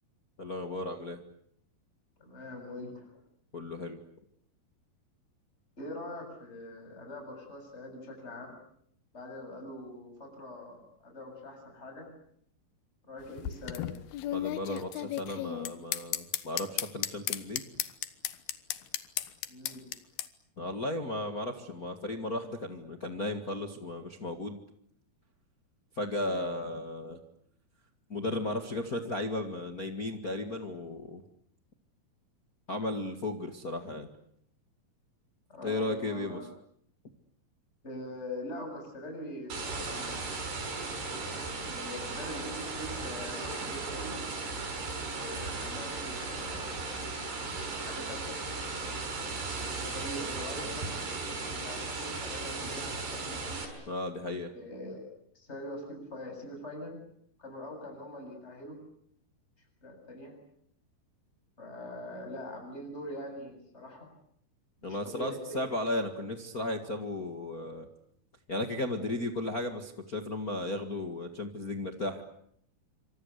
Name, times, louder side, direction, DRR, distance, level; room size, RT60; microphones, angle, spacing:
voice 1, 0.4-1.2 3.5-4.0 14.3-17.6 20.6-24.6 25.9-27.2 28.1-31.2 32.7-34.1 35.6-36.4 53.9-54.5 64.8-67.9 68.5-72.2, left 2 dB, 35° left, 5 dB, 1.5 m, -35 dB
voice 2, 2.2-3.0 5.8-8.5 9.1-12.1 13.0-13.9 19.5-19.8 35.5-36.4 37.8-40.5 41.6-44.2 45.0-46.8 47.2-48.4 49.3-52.9 53.1-53.6 54.5-55.1 55.3-57.0 57.4-58.8 59.8-60.3 61.6-64.1 64.8-65.4, left 1 dB, 15° left, 3 dB, 7.6 m, -43 dB
sound 1, 13.2-20.3, left 12 dB, 75° left, 3.1 m, -35 dB
sound 2, 39.5-53.7, right 3 dB, 90° right, 8.4 m, -36 dB
27.5 x 26.0 x 8.3 m, 0.68 s
omnidirectional pair, 4.6 m